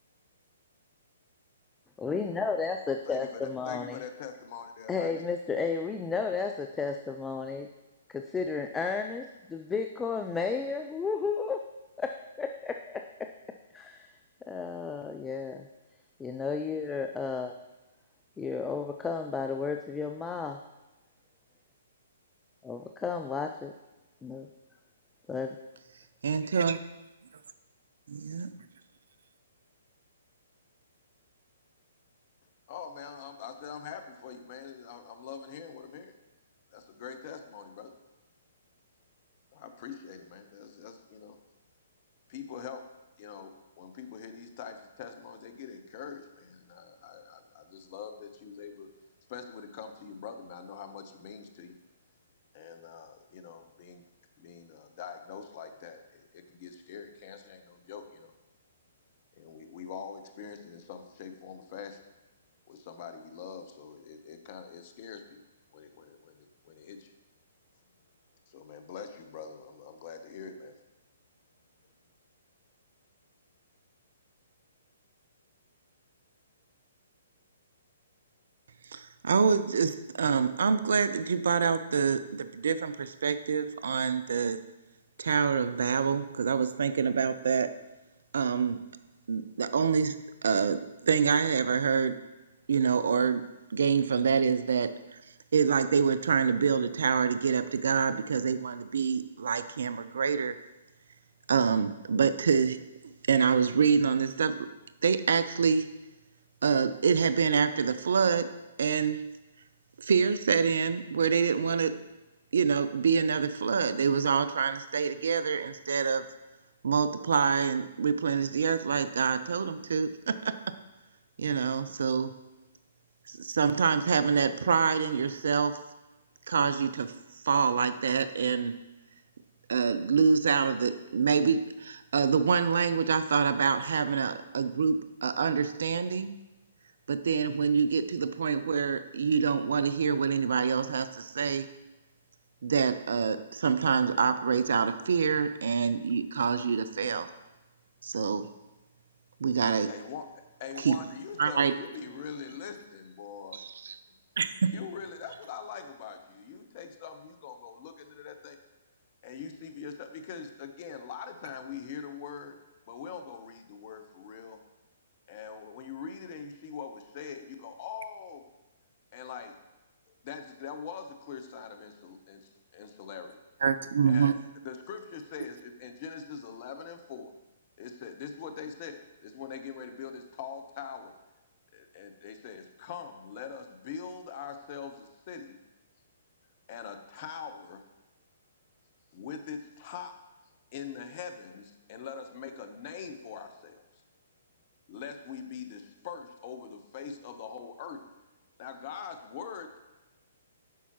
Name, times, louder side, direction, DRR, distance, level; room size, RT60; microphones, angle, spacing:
voice 1, 2.0-4.0 4.9-7.7 8.1-11.7 12.0-13.3 13.7-14.1 14.5-15.7 16.2-17.5 18.4-20.6 22.6-23.7 24.2-24.5 25.3-25.6, left 5 dB, 10° left, 5 dB, 0.3 m, -33 dB
voice 2, 2.9-5.2 32.7-36.1 36.7-37.9 39.5-41.4 42.3-42.9 43.2-48.9 49.3-51.8 52.5-54.0 54.4-58.3 59.4-62.0 62.7-65.4 65.7-67.1 68.5-70.7 149.6-153.6 154.7-158.6 159.2-162.6 162.9-164.6 165.3-168.5 169.1-169.6 170.2-173.4 174.0-174.3 174.6-177.3 177.8-181.1 181.7-185.6 186.7-187.8 189.1-190.2 190.7-193.8 194.9-198.0 198.6-199.8, left 7 dB, 45° left, 8 dB, 0.7 m, -43 dB
voice 3, 26.2-26.8 28.1-28.5 78.9-84.6 85.2-87.7 88.3-88.8 89.3-92.1 92.7-93.4 93.7-94.9 95.5-100.6 101.5-102.8 103.3-104.7 105.0-105.8 106.6-108.5 108.8-109.2 110.0-111.9 112.5-116.3 116.8-120.5 121.4-122.3 123.3-125.8 126.5-127.1 127.4-128.7 129.7-136.3 137.1-141.7 142.6-147.3 148.0-148.5 149.4-149.9 150.8-151.0 151.4-151.7 153.5-154.0 154.4-154.7 173.6-174.3, right 6 dB, 65° right, 13 dB, 0.4 m, -26 dB
8.1 x 5.6 x 3.0 m, 1.1 s
figure-of-eight pair, 125°, 0 cm